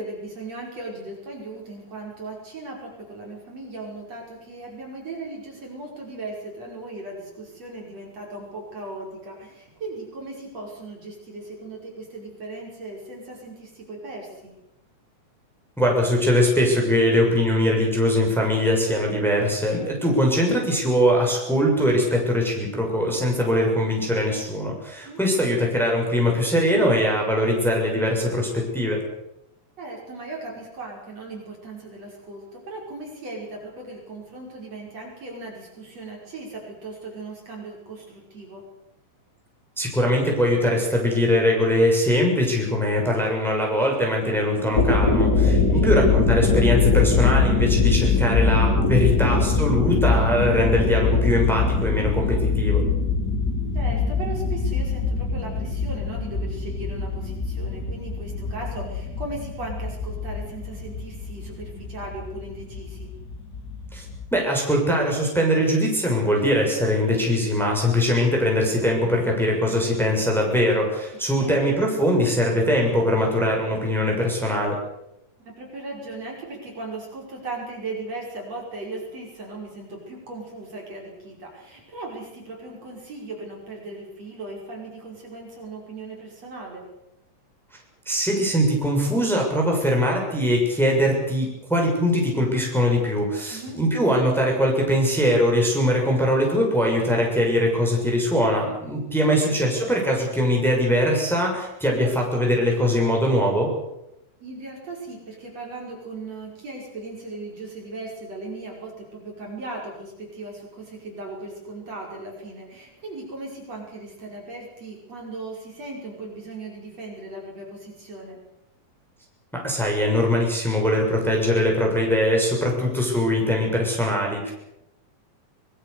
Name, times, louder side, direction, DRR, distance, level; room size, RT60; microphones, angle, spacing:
voice 1, 0.0-14.5 25.0-25.2 29.8-38.6 45.7-46.0 53.7-63.1 71.4-71.7 75.5-86.8 93.5-93.8 99.2-99.5 104.4-118.4, right 2 dB, 50° right, -1 dB, 6.5 m, -37 dB
voice 2, 15.8-29.0 39.8-52.8 63.9-64.0 64.3-74.8 88.1-103.7 119.5-124.5, left 1 dB, ahead, -1 dB, 6.3 m, -22 dB
sound 1, 44.6-64.2, left 4 dB, 25° left, 4.8 m, -23 dB
24.5 x 22.0 x 6.8 m, 0.86 s
omnidirectional pair, 3.8 m